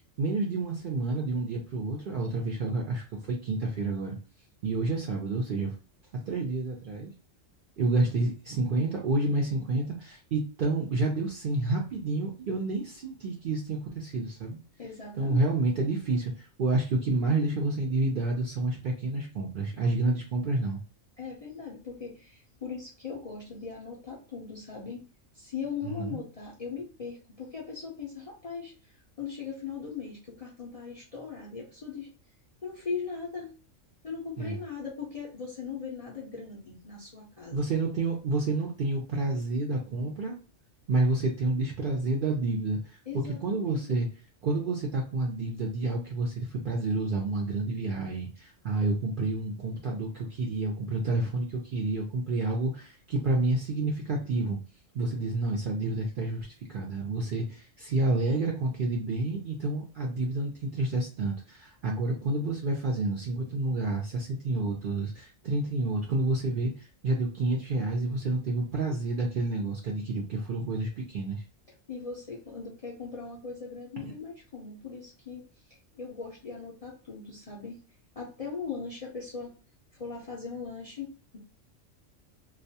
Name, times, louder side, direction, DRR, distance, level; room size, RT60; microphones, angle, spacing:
voice 1, 0.2-4.2 4.6-5.8 6.3-7.1 7.8-14.6 15.1-20.8 25.8-26.2 34.4-34.6 37.5-40.3 40.9-44.1 44.4-54.6 54.9-71.4 74.0-74.1, right 2 dB, 65° right, -1 dB, 0.5 m, -29 dB
voice 2, 14.8-15.5 21.2-25.0 25.3-32.1 32.6-33.5 34.0-37.7 43.1-44.0 71.9-77.8 78.1-79.5 79.9-81.4, left 5 dB, 45° left, -4 dB, 0.4 m, -39 dB
2.3 x 2.2 x 2.7 m, 0.36 s
omnidirectional pair, 1.3 m